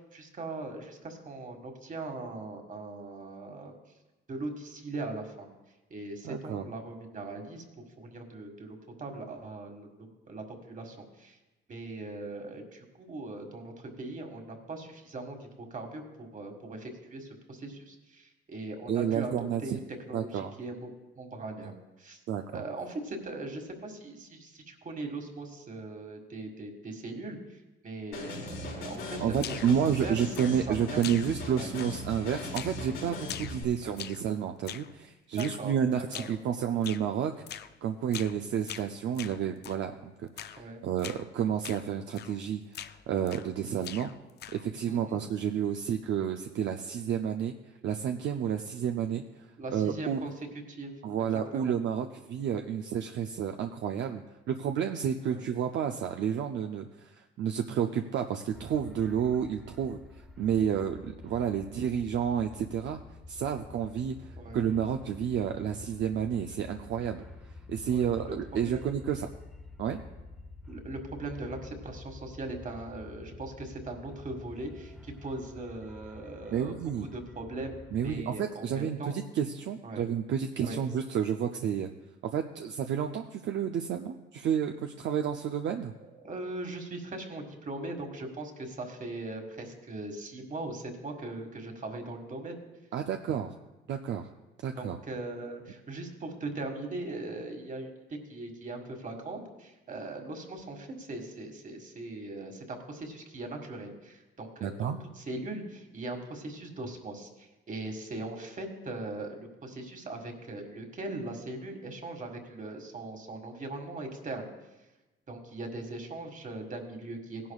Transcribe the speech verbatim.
jusqu'à jusqu'à ce qu'on obtient un- un- de l'eau distillée à la fin. Et cette eau, on D'accord. la reminéralise pour fournir de, de l'eau potable à la la population. Mais euh, du coup, euh, dans notre pays, on n'a pas suffisamment d'hydrocarbures pour, euh, pour effectuer ce processus. Et on a Et dû adopter une l'alternative, technologie d'accord, qui est mem- membranaire. d'accord. Euh, en fait, c'est, euh, je ne sais pas si, si, si tu connais l'osmose euh, des, des, des cellules, mais euh, en fait, En fait, l'osmose moi, je, je inverse, connais, ça je connais permet... juste l'osmose inverse. En fait, j'ai pas beaucoup d'idées sur les dessallements, t'as vu? J'ai juste lu D'accord, un d'accord. article concernant le Maroc, comme quoi il avait seize stations, il avait, voilà, donc, Ouais. euh, commencé à faire une stratégie euh, de dessalement. Effectivement, Mhm. parce que j'ai lu aussi que c'était la sixième année, la cinquième ou la sixième année, La euh, sixième où consécutive, voilà, où le exactement. Maroc vit euh, une sécheresse euh, incroyable. Le problème, c'est que Ouais. tu vois pas ça. Les gens ne, ne, ne se préoccupent pas parce qu'ils trouvent de l'eau, ils trouvent, mais euh, voilà, les dirigeants, et cetera, savent qu'on vit, que Ouais. le Maroc vit euh, la sixième année. Et c'est incroyable. Et c'est, Ouais. Le euh, et je problème. connais que ça. Ouais, Le le problème de l'acceptation sociale est un, euh, je pense que c'est un autre volet qui pose mais euh, beaucoup oui. de problèmes, Mais oui, en mais fait, en j'avais même une temps, petite question. ouais, J'avais une petite ouais. question, juste, je vois que c'est... En fait, ça fait longtemps que tu fais le dessalement? Tu fais, euh, que tu travailles dans ce domaine? Euh, je suis fraîchement diplômé, donc je pense que ça fait euh, presque six mois ou sept mois que, que je travaille dans le domaine. Ah, d'accord, d'accord, Donc, d'accord. euh, juste pour te terminer, euh, il y a une idée qui est, qui est un peu flagrante. Euh, l'osmose, en fait, c'est, c'est, c'est, c'est, euh, c'est un processus qui est naturel. Donc, euh, dans D'accord. toute cellule, il y a un processus d'osmose. Et c'est en fait euh, le processus avec euh, lequel la cellule échange avec le, son, son environnement externe. Donc, il y a des échanges euh, d'un milieu qui est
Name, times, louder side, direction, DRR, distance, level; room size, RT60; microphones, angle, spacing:
voice 1, 0.1-3.8 4.3-5.5 5.9-7.6 8.0-11.4 11.7-19.8 20.1-21.7 22.0-22.2 22.5-27.6 27.8-30.2 30.7-31.0 31.5-31.7 33.8-33.9 35.4-35.7 36.2-36.3 40.6-40.8 44.9-45.2 49.6-50.3 50.7-50.9 51.3-51.7 55.3-55.4 64.4-64.6 67.9-68.3 68.7-68.9 70.7-76.8 77.1-77.8 78.0-79.2 79.8-80.0 80.7-80.8 86.0-92.6 94.8-114.5 115.3-117.5, right 2 dB, 40° right, 4 dB, 1.8 m, -40 dB
voice 2, 6.2-6.6 18.9-19.8 20.1-20.5 22.3-22.6 29.2-42.8 43.1-44.1 44.5-47.5 47.8-49.2 49.7-50.2 51.0-54.2 54.5-57.1 57.4-60.0 60.4-63.0 63.3-64.2 64.5-67.2 67.7-69.3 69.8-70.0 76.5-77.1 77.9-81.9 82.3-85.9 92.9-93.6 93.9-94.3 94.6-95.0 104.6-105.0, right 8 dB, 65° right, 5 dB, 0.6 m, -30 dB
sound 1, 28.1-33.6, left 2 dB, 85° left, 3.5 m, -39 dB
elastic booinnng, 29.4-29.8 30.3-30.8 31.0-31.5 31.8-32.2 32.5-32.8 33.2-34.3 34.7-34.9 35.4-35.6 36.1-36.4 36.8-37.1 37.5-37.7 38.1-38.4 38.7-39.8 40.4-40.6 41.0-41.3 41.6-41.9 42.2-42.4 42.7-43.6 43.8-44.7, left 10 dB, 55° left, 0.5 m, -42 dB
sound 2, 58.5-78.2, left 3 dB, ahead, 0.8 m, -48 dB
17.0 x 11.0 x 2.4 m, 1.1 s
cardioid pair, 90°, 20 cm